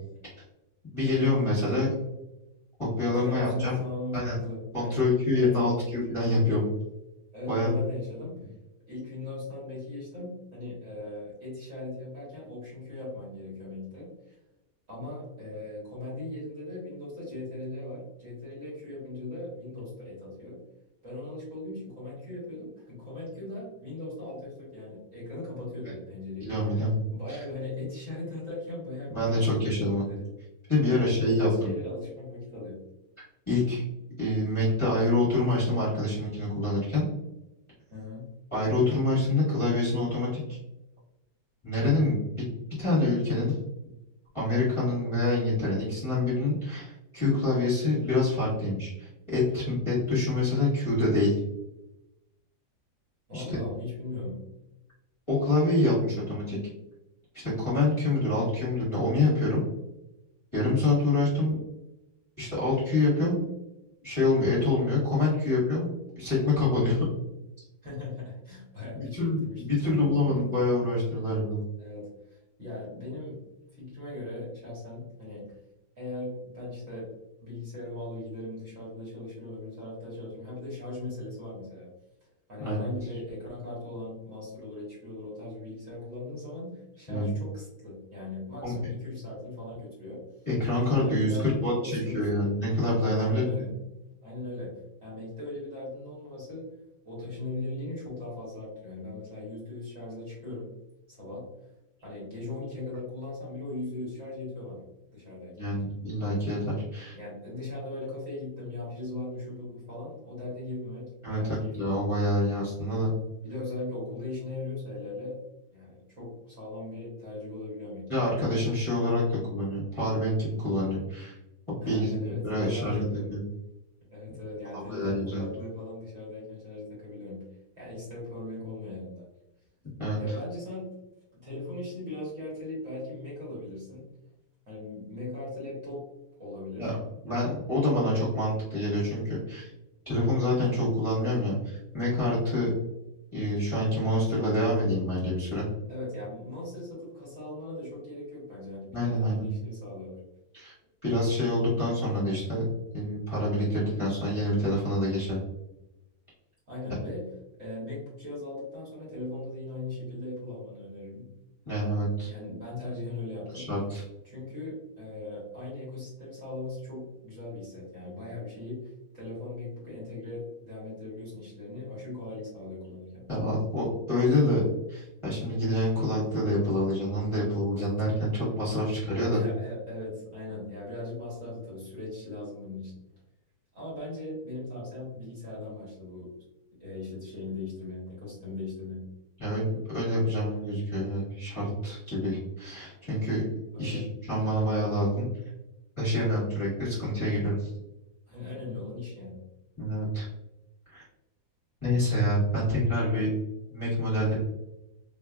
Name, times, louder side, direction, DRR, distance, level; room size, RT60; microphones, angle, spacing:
voice 1, 0.9-1.9 2.8-3.8 4.1-4.3 4.7-6.7 7.5-7.7 26.4-26.9 27.3-27.4 29.1-30.1 30.7-31.7 33.5-33.8 34.2-37.0 38.5-40.6 41.6-42.5 42.8-43.5 44.3-51.3 53.3-53.6 55.3-56.6 57.3-59.6 60.5-61.5 62.4-63.4 64.0-65.9 66.2-67.0 69.1-71.6 82.6-82.9 87.1-87.3 88.6-88.7 90.5-93.6 105.6-107.1 111.2-113.1 118.1-121.4 121.7-123.4 124.7-125.5 130.0-130.2 136.8-136.9 137.2-139.7 140.0-142.7 143.3-145.7 148.9-149.5 150.5-150.7 151.0-152.6 152.9-155.4 161.6-162.3 163.5-164.0 173.3-179.4 189.4-193.4 193.8-195.3 196.0-197.7 199.8-200.3 200.9-201.0 201.8-203.3 203.7-204.3, left 2 dB, 15° left, -11 dB, 1.4 m, -26 dB
voice 2, 3.0-5.0 5.3-5.7 7.3-8.4 8.9-14.4 14.9-20.6 21.0-26.5 27.1-30.3 30.8-32.8 37.9-38.3 53.3-54.4 67.8-70.5 71.8-73.4 73.8-75.5 76.0-77.1 77.4-81.9 82.5-90.2 90.7-92.4 93.1-93.7 94.2-94.7 95.0-96.6 97.0-100.7 101.1-101.5 102.0-104.8 105.1-105.7 107.1-111.9 113.4-115.4 115.7-118.0 121.8-123.3 124.1-127.4 127.8-129.3 130.2-130.9 131.3-134.0 134.7-136.0 136.4-136.9 145.9-150.2 156.7-157.2 157.5-161.3 162.2-163.7 164.2-173.3 179.2-182.9 183.7-186.3 186.8-189.0 193.7-194.0 198.3-199.4, left 2 dB, 45° right, -7 dB, 1.7 m, -38 dB
4.1 x 2.7 x 2.3 m, 0.92 s
omnidirectional pair, 2.1 m